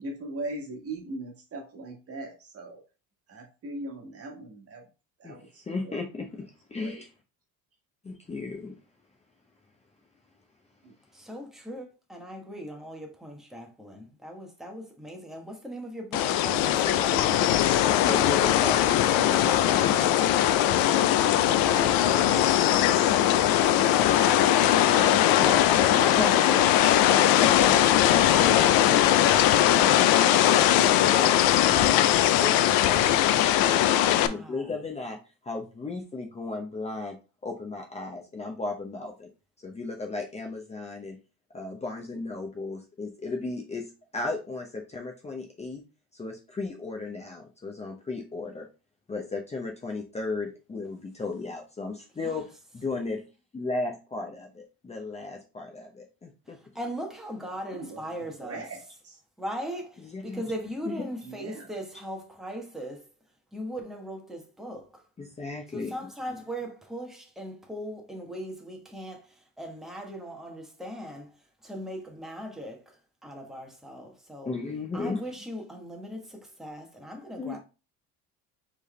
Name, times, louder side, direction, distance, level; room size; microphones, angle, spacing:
voice 1, 0.0-2.8 3.3-4.8 5.2-5.4 6.8-6.9 57.7-58.0 58.4-58.8 61.4-61.7, right 2 dB, 40° right, 1.4 m, -39 dB
voice 2, 5.7-7.1 8.0-8.8 18.0-20.1 21.4-23.4 33.6-37.2 37.4-39.3 39.6-41.2 41.5-45.8 46.1-48.7 49.1-52.5 52.7-53.2 53.5-56.6 60.0-60.5 60.8-61.1 65.2-65.9 74.4-75.2 77.4-77.6, left 3 dB, 20° left, 0.8 m, -36 dB
voice 3, 11.1-17.7 34.1-34.7 52.2-52.3 56.7-58.8 59.4-63.0 63.5-64.9 65.7-69.3 69.6-71.3 71.6-72.8 73.2-74.5 74.9-77.6, equal, ahead, 1.2 m, -39 dB
sound 1, 16.1-34.3, left 12 dB, 85° left, 0.5 m, -20 dB
4.4 x 3.5 x 3.2 m
cardioid pair, 120°, 34 cm